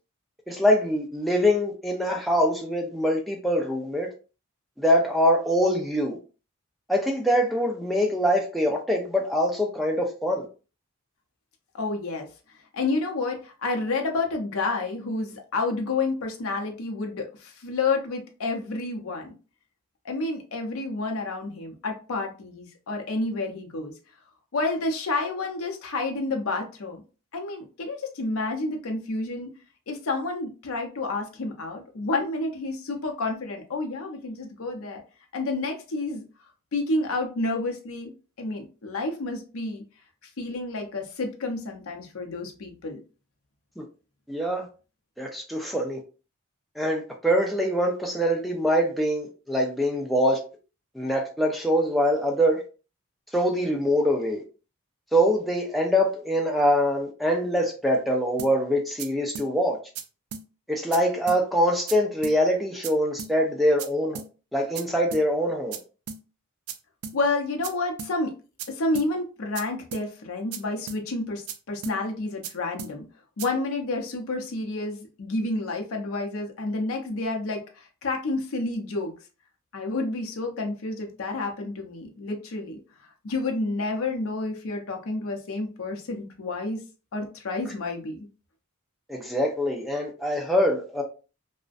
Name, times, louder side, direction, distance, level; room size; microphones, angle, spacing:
voice 1, 0.5-4.1 4.8-6.2 6.9-10.5 43.8-43.9 44.3-44.7 45.2-46.0 46.8-50.4 50.9-52.6 53.3-54.4 55.1-59.8 60.7-64.2 64.5-65.8 89.1-91.0, equal, ahead, 0.4 m, -24 dB
voice 2, 11.7-12.3 12.7-19.3 20.0-23.9 24.5-27.0 27.3-29.5 29.9-35.0 35.3-36.2 36.7-38.1 38.4-39.8 40.4-43.0 67.1-68.3 68.7-73.0 73.4-79.1 79.7-82.8 83.2-86.8 87.1-88.3, left 2 dB, 70° left, 0.5 m, -29 dB
sound 1, 58.4-58.5 59.0-59.1 59.4-59.5 60.0-60.1 60.3-60.5 60.9-61.0 61.3-61.4 61.9-62.0 62.2-62.4 62.8-62.9 63.2-63.3 63.8-63.9 64.2-64.3 64.8-64.9 65.1-65.3 65.7-65.8 66.1-66.2 66.7-66.8 67.0-67.2 67.6-67.7 68.0-68.1 68.6-68.7 69.0-69.1 69.6-69.7 69.9-70.1 70.5-70.6 70.9-71.0 71.5-71.6 71.8-72.0 72.4-72.5 72.8-72.9 73.4-73.5, right 7 dB, 80° right, 0.3 m, -36 dB
2.4 x 2.1 x 2.4 m
head